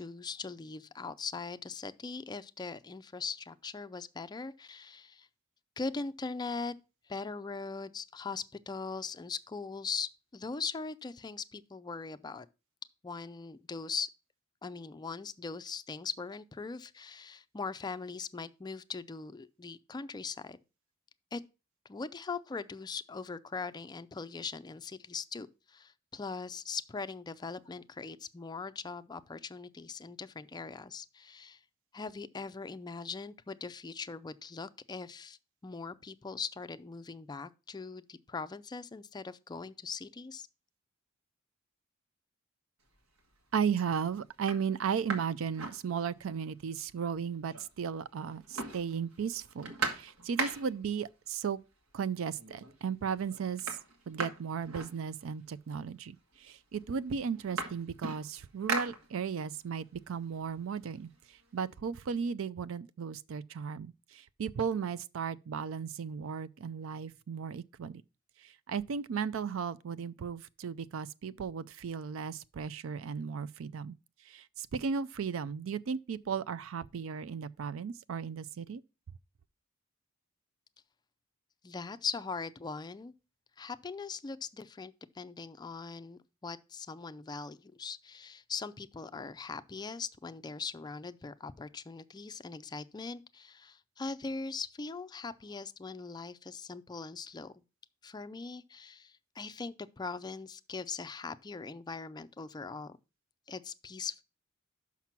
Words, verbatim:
choose to live outside the city if the infrastructure was better. Good internet, better roads, hospitals, and schools. Those are the things people worry about. When those, I mean, once those things were improved, more families might move to the, the countryside. It would help reduce overcrowding and pollution in cities too. Plus, spreading development creates more job opportunities in different areas. Have you ever imagined what the future would look if more people started moving back to the provinces instead of going to cities? I have. I mean, I imagine smaller communities growing but still uh, staying peaceful. Cities would be so congested, and provinces would get more business and technology. It would be interesting because rural areas might become more modern, but hopefully they wouldn't lose their charm. People might start balancing work and life more equally. I think mental health would improve too because people would feel less pressure and more freedom. Speaking of freedom, do you think people are happier in the province or in the city? That's a hard one. Happiness looks different depending on what someone values. Some people are happiest when they're surrounded by opportunities and excitement. Others feel happiest when life is simple and slow. For me, I think the province gives a happier environment overall. It's peaceful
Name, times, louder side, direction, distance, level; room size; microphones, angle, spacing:
voice 1, 0.0-5.3 5.8-6.7 7.1-12.5 13.0-14.1 14.6-20.6 21.3-21.4 21.9-31.6 31.9-40.5 81.6-83.1 83.6-97.5 98.0-103.0 103.5-104.2, left 4 dB, 20° left, 0.4 m, -40 dB
sound 1, 42.9-43.4 43.9-44.0 44.3-46.4 46.8-46.9 47.1-47.9 48.2-50.9 51.9-52.0 52.4-52.9 53.1-55.5 56.3-56.4 56.7-59.6 60.0-61.7, right 4 dB, 90° right, 1.5 m, -40 dB
voice 2, 43.5-51.6 51.9-53.8 54.1-68.0 68.4-74.0 74.3-78.8, right 6 dB, 70° right, 0.4 m, -35 dB
5.9 x 5.8 x 5.8 m
head